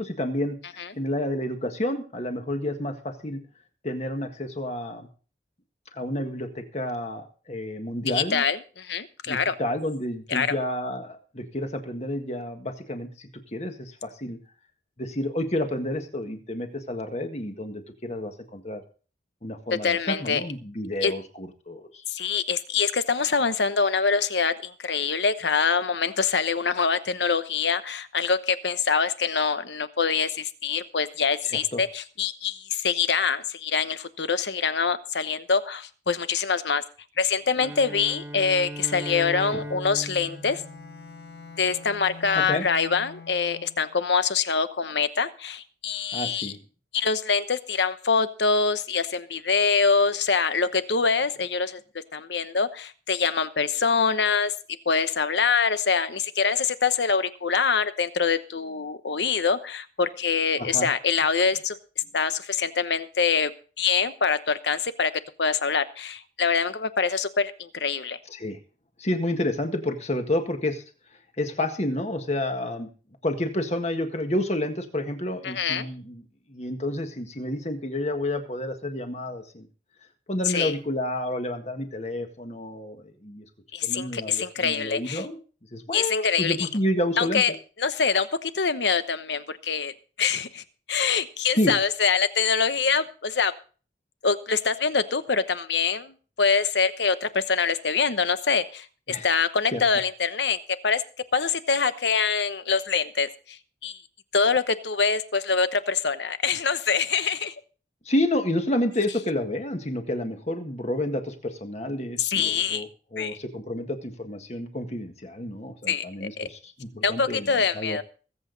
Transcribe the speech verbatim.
y también Ujú. en el área de la educación, a la mejor ya es más fácil tener un acceso a a una biblioteca, eh, mundial, Digital, ujú, claro, digital, donde tú claro. ya lo que quieras aprender, ya básicamente, si tú quieres, es fácil decir: "Hoy quiero aprender esto", y te metes a la red, y donde tú quieras vas a encontrar una forma de hacerlo, ¿no? Totalmente. Videos, Eh, cursos. sí, es y es que estamos avanzando a una velocidad increíble, cada momento sale una nueva tecnología, algo que pensabas que no no podía existir, pues ya existe, Exacto. y y seguirá seguirá, en el futuro seguirán a saliendo, pues muchísimas más. Recientemente vi, eh, que salieron unos lentes de esta marca Okey. Ray-Ban, eh, están como asociados con Meta, Ah, y sí. y los lentes tiran fotos y hacen videos, o sea, lo que tú ves, ellos los es lo están viendo, te llaman personas y puedes hablar, o sea, ni siquiera necesitas el auricular dentro de tu oído, porque, o sea, Ajá. el audio es suf está suficientemente bien para tu alcance y para que tú puedas hablar. La verdad que me parece súper increíble. Sí. Sí, es muy interesante, porque sobre todo porque es es fácil, ¿no? O sea, cualquier persona, yo creo yo uso lentes, por ejemplo, y Ujú. y y entonces, si si me dicen que yo ya voy a poder hacer llamadas sin ponerme el Sí. auricular, o levantar mi teléfono, y escuch Es incre ponérmelo es al en el increíble. oído, dices: Y "Bueno, es pues increíble. de por sí yo Y ya uso lentes". aunque, no sé, da un poquito de miedo también, porque quién sabe, o Sí. sea, la tecnología, o sea, o lo estás viendo tú, pero también puede ser que otra persona lo esté viendo, no sé, está conectado al Cierto. Internet, ¿qué parec qué pasa si te hackean los lentes? Y y todo lo que tú ves, pues lo ve otra persona, no sé. Sí, no, y no solamente eso que la vean, sino que a la mejor roben datos personales, y o Sí, o o se sí. comprometa tu información confidencial, ¿no? O sea, Sí, también eso eh, es da un importante poquito de de miedo. saber.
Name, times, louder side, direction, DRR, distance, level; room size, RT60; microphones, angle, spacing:
voice 1, 0.0-3.4 3.8-5.1 5.9-8.4 9.3-14.4 15.0-18.8 19.4-22.0 31.5-31.8 39.5-39.6 42.4-42.7 46.1-46.6 60.6-60.9 68.3-68.6 69.0-70.8 71.4-72.9 73.2-76.2 76.5-79.7 80.3-83.5 83.8-85.4 85.7-87.4 91.6-91.7 99.1-99.3 99.7-99.8 108.1-118.0, left 1 dB, 40° left, 6 dB, 1.7 m, -30 dB
voice 2, 8.1-9.5 10.3-10.5 19.8-20.4 21.0-21.1 22.1-36.8 37.2-40.6 41.6-46.5 46.9-51.8 52.1-54.5 54.8-61.8 62.1-63.5 63.8-65.1 65.4-68.2 75.4-75.9 80.5-80.7 83.7-85.2 85.9-86.7 87.2-87.5 87.8-89.9 90.2-90.6 90.9-93.5 94.2-100.6 100.8-101.0 101.3-104.0 104.3-107.5 112.2-112.8 113.2-113.4 115.9-116.5 117.0-118.0, left 5 dB, 85° left, 12 dB, 1.0 m, -25 dB
Bowed string instrument, 37.5-41.8, right 1 dB, 15° right, 0.6 m, -38 dB
Bowed string instrument 2, 40.2-44.0, left 5 dB, 70° left, 1.4 m, -45 dB
22.0 x 8.1 x 4.0 m, 0.39 s
head